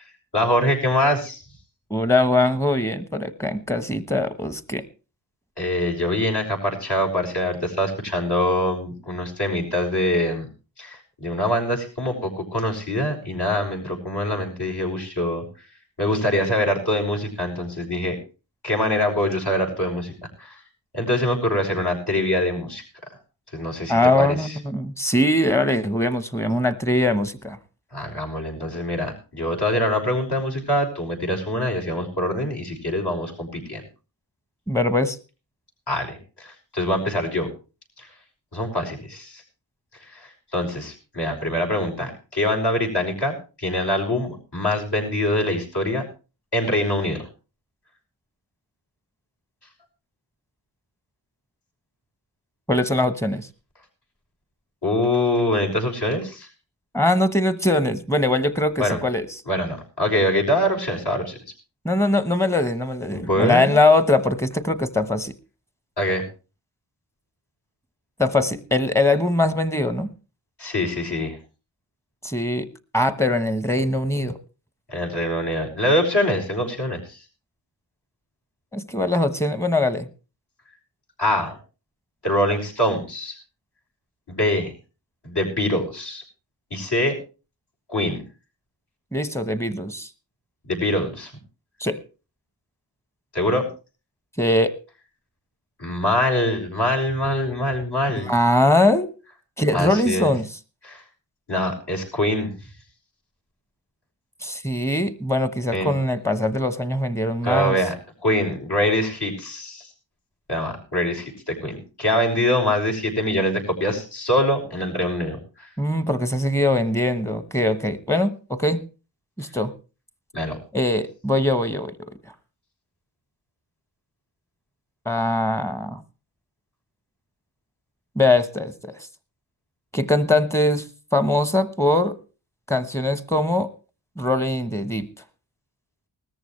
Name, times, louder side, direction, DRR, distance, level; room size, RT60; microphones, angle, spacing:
voice 1, 0.3-1.4 5.6-10.5 10.8-15.4 16.0-18.2 18.6-20.1 20.4-20.6 20.9-22.8 23.5-24.5 27.9-33.8 35.9-37.5 38.0-38.1 38.5-39.4 40.1-46.1 46.5-47.2 54.8-56.5 58.8-59.0 59.5-61.4 63.1-63.8 66.0-66.2 70.6-71.4 74.9-77.2 81.2-81.6 82.2-83.4 84.3-84.7 85.2-86.2 86.7-87.1 87.9-88.2 90.7-91.3 93.3-93.7 95.8-98.3 99.7-100.3 100.8-101.0 101.5-102.5 105.7-105.9 107.4-107.9 108.2-109.9 110.5-115.7 120.3-120.6, left 1 dB, 60° left, 3 dB, 5.9 m, -24 dB
voice 2, 1.9-4.8 23.9-27.6 34.7-35.2 52.7-53.5 56.9-59.3 61.8-65.3 68.2-70.1 72.2-74.4 78.7-80.1 89.1-90.1 91.8-92.0 94.4-94.8 98.1-99.1 99.6-100.5 104.4-107.8 115.8-118.8 119.4-119.7 120.7-121.9 125.0-126.0 128.2-129.0 129.9-132.2 132.7-133.7 134.2-135.1, left 2 dB, 5° left, 12 dB, 1.1 m, -21 dB
19.0 x 14.0 x 3.2 m, 0.33 s
wide cardioid pair, 60°, 46 cm